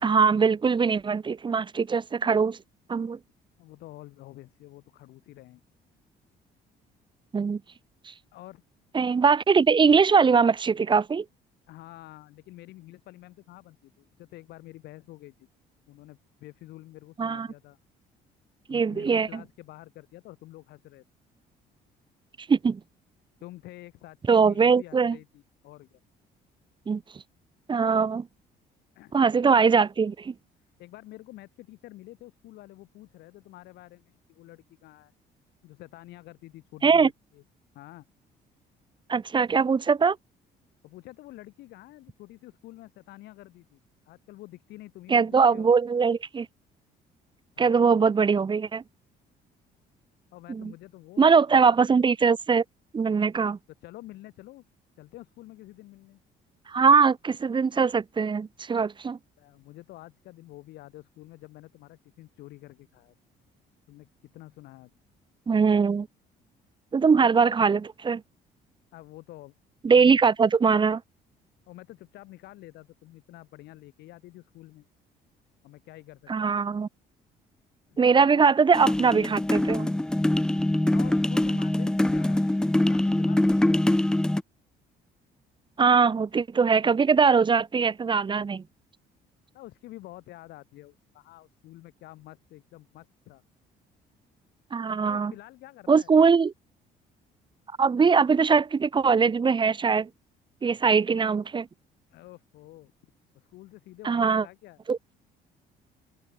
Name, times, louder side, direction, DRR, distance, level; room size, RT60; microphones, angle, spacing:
voice 1, 0.0-2.6 2.9-3.2 7.3-7.6 8.1-8.2 8.9-11.2 17.2-17.5 18.7-19.3 22.5-22.8 24.3-25.2 26.9-27.0 27.7-28.3 29.1-30.3 36.8-37.1 39.1-40.2 45.1-46.5 47.6-48.8 50.5-50.7 51.2-52.6 52.9-53.6 56.7-59.2 65.5-66.1 66.9-68.2 69.8-71.0 76.3-76.9 78.0-79.9 85.8-88.6 94.7-95.3 95.9-96.5 97.8-100.1 100.6-101.7 104.0-104.4 104.9-105.0, right 5 dB, 30° right, 1.6 m, -21 dB
voice 2, 3.6-5.6 8.3-8.6 11.7-15.5 15.9-17.8 18.7-21.0 23.4-26.0 28.9-29.1 30.8-35.1 35.6-37.4 37.7-38.0 40.8-43.8 44.1-45.7 47.6-47.9 50.3-51.6 53.8-54.6 55.0-56.2 59.4-63.1 63.9-64.9 67.1-67.3 68.9-69.5 69.9-70.2 71.7-74.8 75.6-76.5 77.9-78.0 78.3-78.5 80.7-82.6 82.9-84.3 89.5-93.4 95.0-96.1 100.6-100.7 102.1-102.9 103.3-104.8, left 17 dB, 80° left, 6.4 m, -48 dB
sound 1, 78.7-84.4, left 1 dB, 5° left, 0.4 m, -24 dB
open air
cardioid pair, 110°, 17 cm